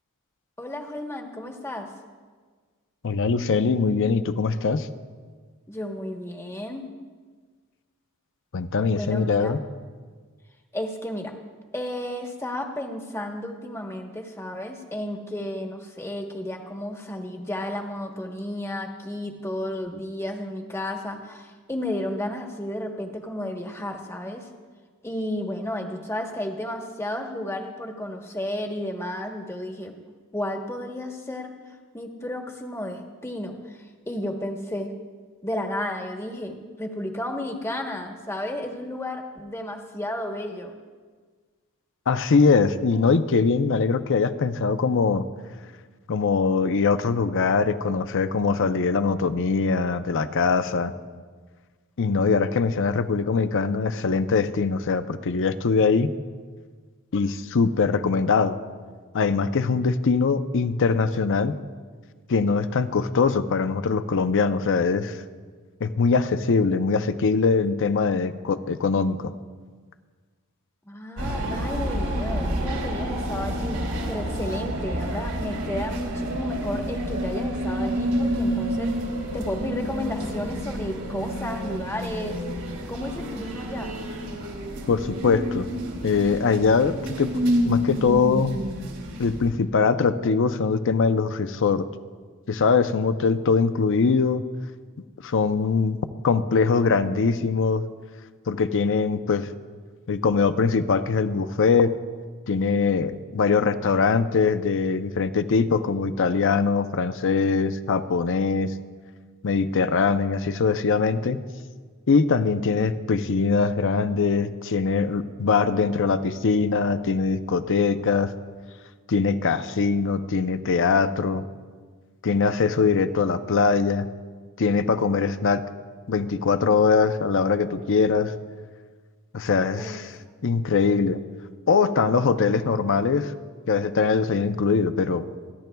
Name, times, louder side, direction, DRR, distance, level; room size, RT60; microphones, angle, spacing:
voice 1, 0.6-1.9 5.7-6.8 8.9-9.5 10.7-11.3 11.7-24.5 25.0-29.9 30.3-34.9 35.4-40.7 70.9-73.8 74.1-78.9 79.3-82.4 82.9-83.9 129.8-130.0, left 1 dB, 10° left, 3 dB, 1.1 m, -32 dB
voice 2, 3.0-4.9 8.5-9.6 42.1-45.3 46.1-50.9 52.0-56.1 57.1-58.6 59.1-61.6 62.3-65.2 65.8-69.3 71.2-71.3 84.9-85.7 86.0-87.4 87.7-88.6 89.2-91.8 92.5-94.5 95.2-96.0 96.2-97.8 98.5-99.5 100.1-102.0 102.5-108.7 109.4-111.4 112.1-118.3 119.1-121.4 122.2-124.1 124.6-125.6 126.1-128.3 129.3-130.1 130.4-131.2 131.7-133.3 133.7-135.3, left 5 dB, 60° left, 11 dB, 0.6 m, -22 dB
munich subway, 71.2-89.5, equal, 80° right, 2.8 m, -29 dB
28.0 x 10.5 x 2.3 m, 1.5 s
head